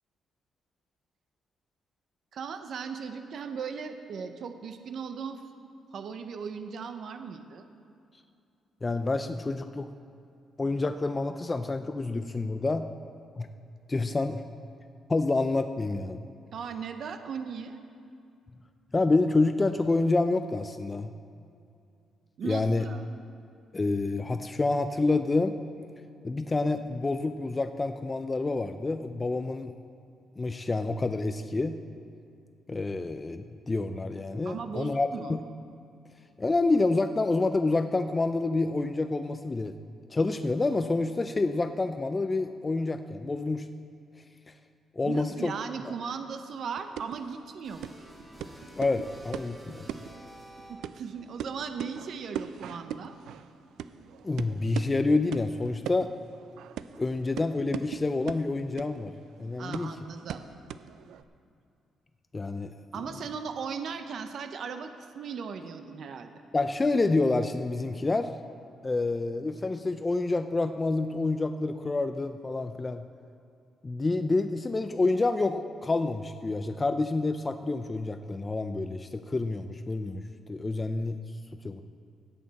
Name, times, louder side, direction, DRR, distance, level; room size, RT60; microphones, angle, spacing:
voice 1, 2.3-5.4 5.9-7.7 16.5-17.8 22.4-23.1 34.4-35.3 45.0-47.9 50.7-53.1 59.6-60.4 62.9-66.3, right 6 dB, 60° right, 8 dB, 0.7 m, -37 dB
voice 2, 8.8-9.9 10.6-12.9 13.4-13.5 13.9-14.4 15.1-16.2 18.9-21.1 22.4-22.8 23.7-25.6 26.2-29.7 30.4-31.8 32.7-35.4 36.4-39.7 40.1-43.7 44.9-45.5 48.8-49.9 54.2-56.1 57.0-59.1 59.4-60.0 62.3-62.7 66.5-68.3 68.8-73.0 73.8-80.2 80.5-81.2 81.6-81.8, left 3 dB, 20° left, 8 dB, 0.4 m, -28 dB
sound 1, 46.8-61.2, right 9 dB, 85° right, 0.4 m, -41 dB
sound 2, 47.6-51.1, equal, 10° right, 2.4 m, -49 dB
16.5 x 8.4 x 4.1 m, 2.5 s
cardioid pair, 130°, 0 cm